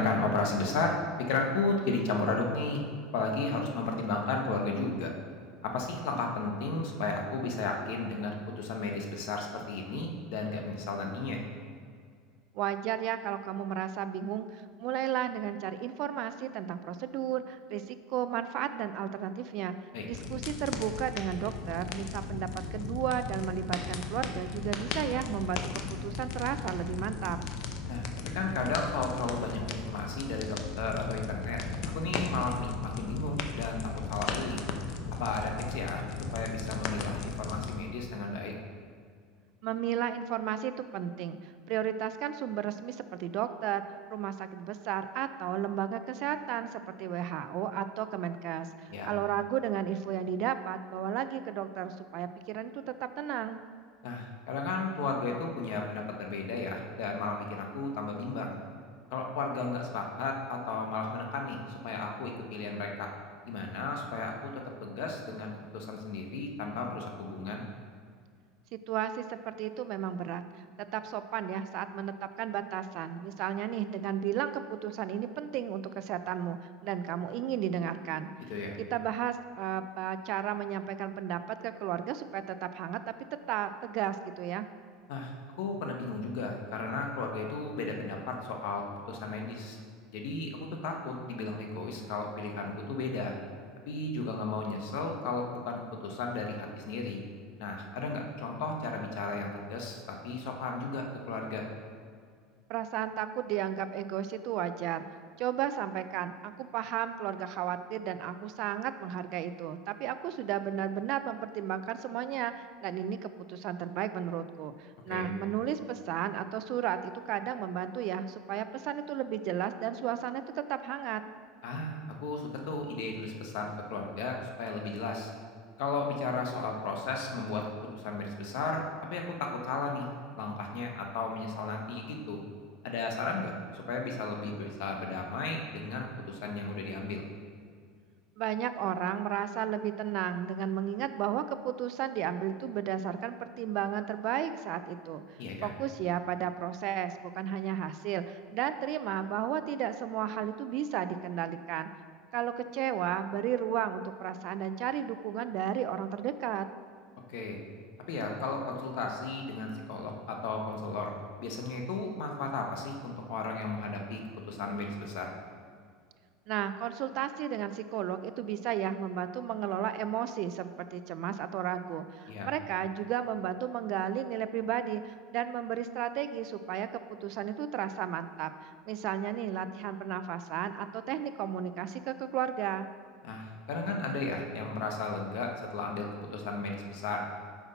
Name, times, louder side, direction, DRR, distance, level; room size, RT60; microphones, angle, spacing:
voice 1, 0.0-2.8 3.1-5.1 5.6-11.4 19.9-20.0 27.9-31.6 31.9-34.6 35.2-36.0 36.3-38.5 48.9-49.1 54.0-58.6 59.1-63.1 63.4-67.6 78.5-78.8 85.1-89.8 90.1-93.4 93.9-97.2 97.6-101.6 115.1-115.3 121.6-125.3 125.8-128.8 129.1-130.1 130.4-132.4 132.8-137.3 145.4-145.7 157.3-157.6 158.1-161.1 161.4-164.2 164.5-165.3 172.3-172.5 183.2-187.2, left 3 dB, 75° left, 3 dB, 1.0 m, -34 dB
voice 2, 12.5-19.8 20.0-27.4 39.6-43.8 44.1-53.6 68.9-70.7 70.9-78.3 78.9-83.0 83.5-84.7 102.7-105.1 105.4-121.2 138.4-145.2 145.6-151.9 152.3-156.7 166.5-176.9 177.2-182.9, right 10 dB, 60° right, 12 dB, 0.4 m, -33 dB
sound 1, 20.1-37.8, left 5 dB, 60° left, 0.5 m, -36 dB
5.8 x 5.5 x 4.1 m, 2.1 s
supercardioid pair, 125°, 0 cm